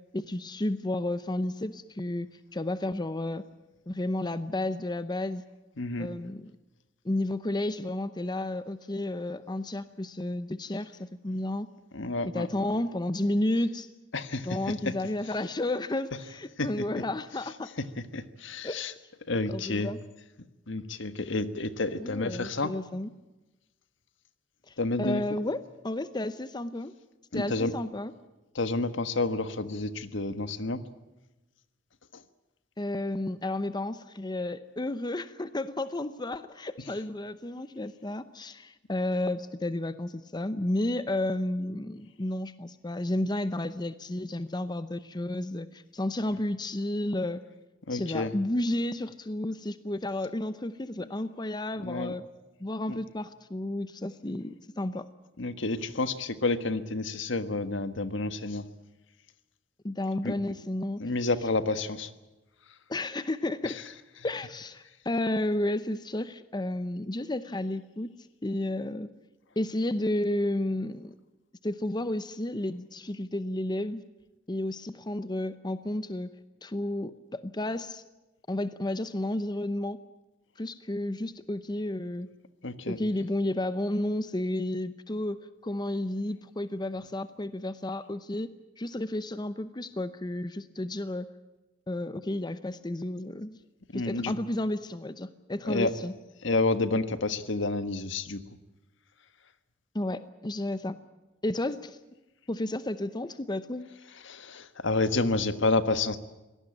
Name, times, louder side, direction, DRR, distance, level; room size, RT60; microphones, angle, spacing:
voice 1, 0.1-3.4 3.9-5.4 6.0-6.5 7.0-11.7 12.3-13.9 14.5-17.7 18.6-19.1 19.5-20.0 22.0-23.1 24.7-26.9 27.3-28.1 32.8-47.4 47.9-52.2 52.6-55.0 59.8-61.0 62.9-63.8 64.2-68.1 68.4-69.1 69.6-71.1 71.6-74.0 74.5-76.3 76.6-78.0 78.5-80.0 80.6-82.3 82.9-88.5 88.8-91.3 91.9-93.6 93.9-96.1 99.9-101.0 101.4-102.0 102.5-103.9, left 1 dB, 20° left, 13 dB, 0.7 m, -32 dB
voice 2, 5.8-6.1 11.9-12.5 14.1-14.9 16.6-17.0 17.8-18.9 19.3-19.9 20.7-22.7 24.8-25.2 27.3-27.7 28.5-30.8 32.1-32.2 47.9-48.3 51.8-52.1 52.9-53.0 55.4-58.7 60.2-60.3 61.0-62.1 62.7-62.8 63.6-63.8 64.2-64.3 82.6-83.0 93.9-94.3 95.6-95.9 96.4-98.4 104.1-106.2, left 3 dB, 65° left, 12 dB, 1.5 m, -30 dB
24.5 x 18.5 x 8.8 m, 1.1 s
head